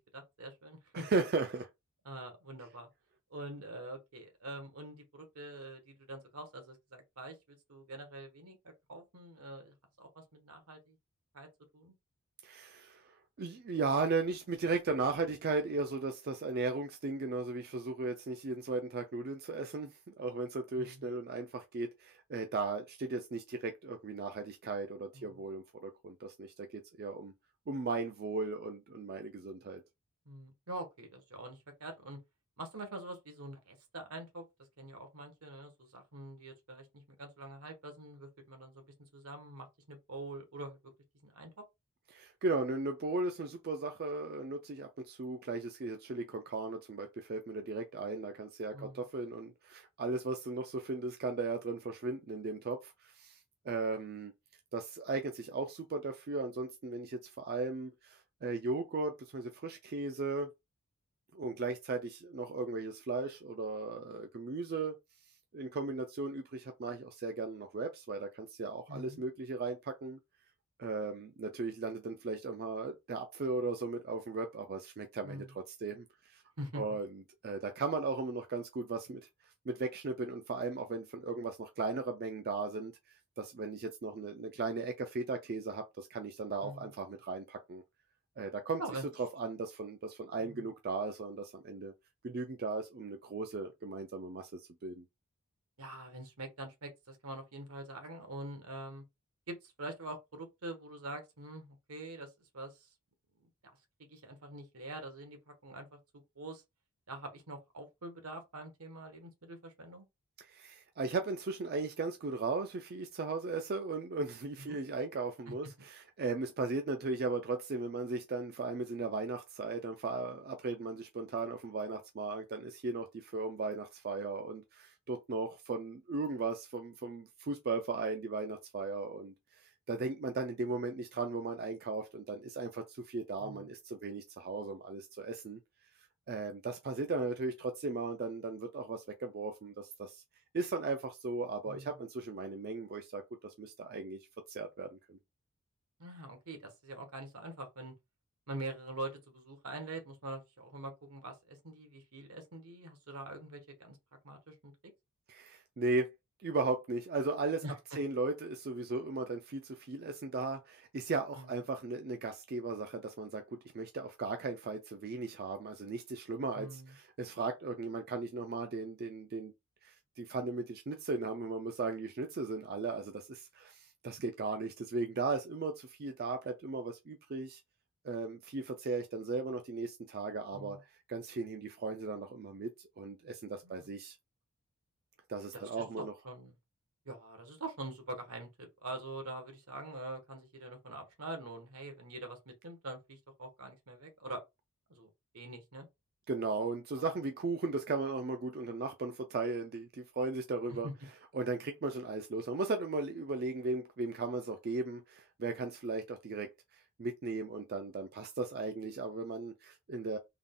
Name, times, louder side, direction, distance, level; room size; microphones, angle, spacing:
voice 1, 0.1-1.1 2.0-2.9 3.3-11.0 11.3-11.9 20.8-21.0 25.1-25.4 30.3-32.2 32.6-34.4 34.8-38.8 39.1-40.9 41.2-41.6 48.7-49.0 68.9-69.2 75.2-75.5 76.6-76.8 86.6-86.9 88.8-89.1 90.4-90.6 95.8-99.0 99.5-102.9 103.4-103.5 104.0-106.0 106.4-106.6 107.1-110.1 114.6-114.8 133.4-133.7 141.7-142.0 146.0-147.9 148.5-154.0 154.2-154.7 157.6-157.7 161.3-161.6 166.5-166.9 180.5-180.8 183.6-183.9 185.5-185.6 186.0-186.6 187.0-194.4 194.9-195.9 196.9-197.1 200.7-200.9, right 2 dB, 80° right, 1.2 m, -45 dB
voice 2, 0.9-1.7 12.4-27.3 27.7-29.8 42.1-53.4 53.7-54.3 54.7-60.5 61.3-65.0 65.5-70.2 70.8-76.4 76.7-79.2 79.7-82.9 83.4-87.8 88.4-88.8 89.3-91.9 92.2-95.0 110.4-135.6 136.3-140.2 140.5-144.2 144.5-145.2 155.3-156.1 156.4-157.7 158.0-169.5 169.8-177.6 178.0-184.2 185.3-186.1 196.3-200.9 201.3-206.5 207.0-210.2, right 3 dB, 45° right, 0.4 m, -37 dB
3.6 x 2.3 x 3.7 m
head